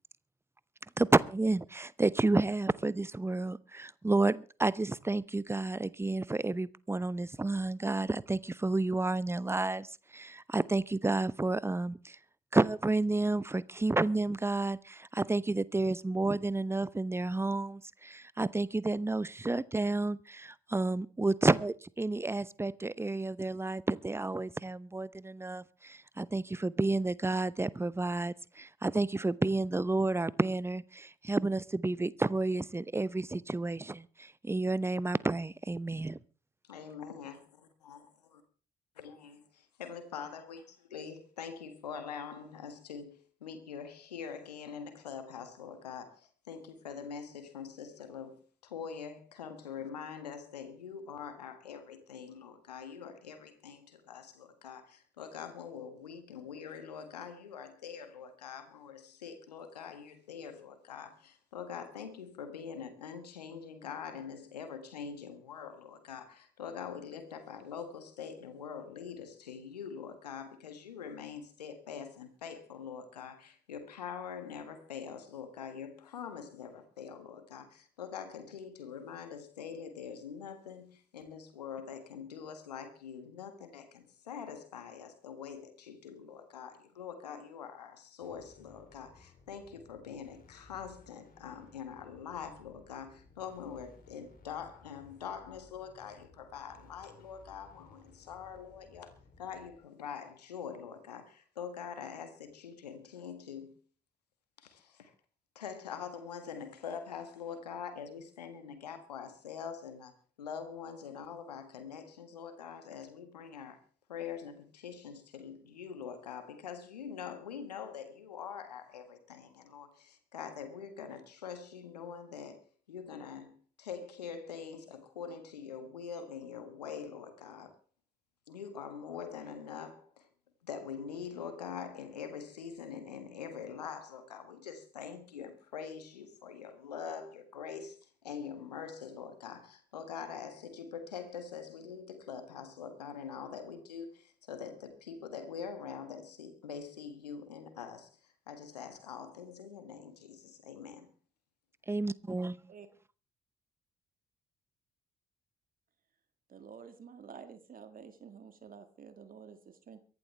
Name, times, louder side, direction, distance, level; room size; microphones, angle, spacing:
voice 1, 1.0-12.2 12.5-36.2 151.9-152.5, right 2 dB, 10° right, 0.8 m, -31 dB
voice 2, 36.6-37.4 37.8-38.0 38.3-38.4 39.0-103.8 104.6-105.1 105.5-110.1 110.4-113.8 114.1-127.7 128.5-130.3 130.6-151.1, left 7 dB, 85° left, 1.6 m, -44 dB
sound 1, 88.2-99.8, left 3 dB, 45° left, 3.3 m, -60 dB
voice 3, 156.5-160.0, right 7 dB, 45° right, 1.7 m, -50 dB
23.5 x 11.5 x 3.4 m
figure-of-eight pair, 40°, 20 cm